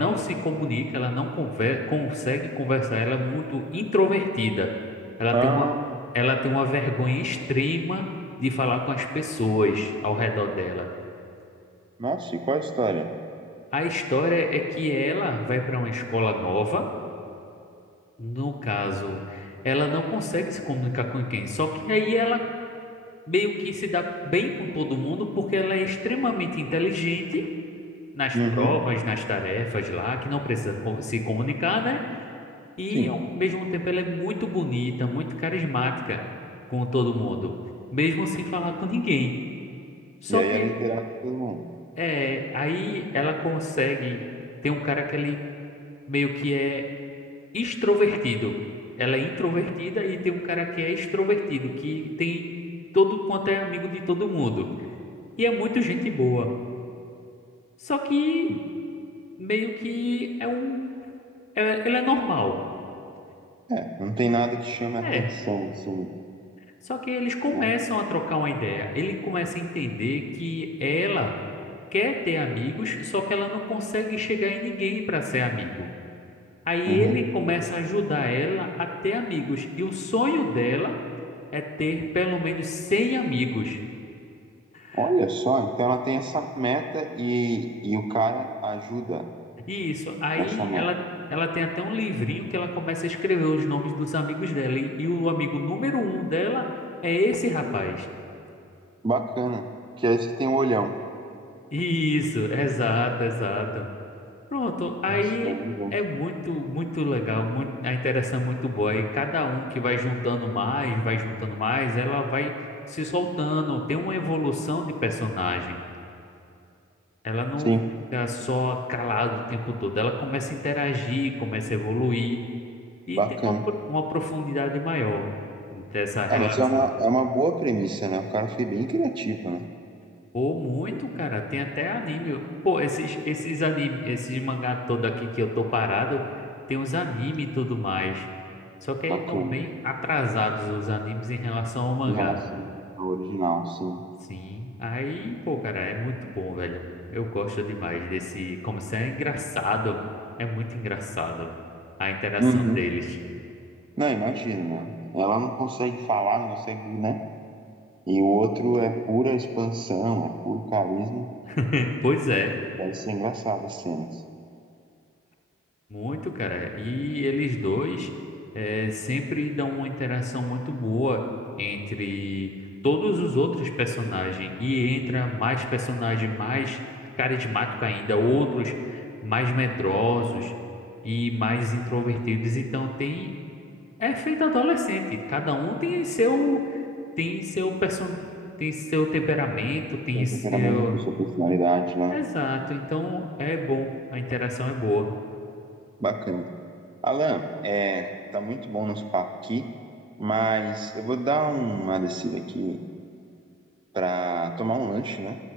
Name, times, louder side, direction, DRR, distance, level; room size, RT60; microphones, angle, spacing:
voice 1, 0.0-4.7 5.2-5.7 6.1-8.1 8.4-10.9 13.7-16.9 18.2-22.4 23.3-27.5 28.1-32.0 32.8-36.2 36.7-37.5 37.9-39.4 40.2-40.7 42.0-44.2 44.6-45.4 46.1-46.8 47.5-48.5 49.0-52.5 52.9-54.7 55.4-56.5 57.8-58.5 59.4-60.9 61.6-62.6 65.0-65.3 66.8-71.3 71.9-75.9 76.7-81.0 81.5-83.8 84.7-85.0 89.7-91.0 91.3-96.7 97.0-98.1 101.7-103.9 104.5-105.5 105.9-112.5 112.9-115.8 117.2-117.7 118.1-122.4 123.1-123.5 123.9-125.3 125.7-126.6 130.3-136.2 136.7-138.3 138.8-142.4 144.3-150.0 150.4-151.5 152.0-153.0 161.5-162.5 165.9-168.1 168.5-171.2 171.6-172.6 172.8-176.8 177.2-180.5 181.0-183.3 184.0-186.6 187.2-188.2 188.6-191.0 192.1-195.1, left 2 dB, 35° left, 5 dB, 0.6 m, -26 dB
voice 2, 5.3-5.9 12.0-13.1 28.3-28.8 32.9-33.1 40.3-41.6 58.5-58.6 63.7-66.1 67.5-67.7 76.8-77.2 84.9-89.2 90.4-90.9 99.0-99.6 100.0-100.9 105.1-105.9 117.6-117.8 123.2-123.6 126.3-129.6 130.9-131.0 139.1-139.6 142.1-142.7 143.0-144.0 152.4-152.8 154.0-157.2 158.1-161.3 162.8-164.1 190.1-192.2 196.0-196.5 197.0-199.6 200.2-202.8 203.9-205.4, right 2 dB, 25° right, 8 dB, 0.4 m, -26 dB
15.5 x 5.8 x 4.8 m, 2.5 s
head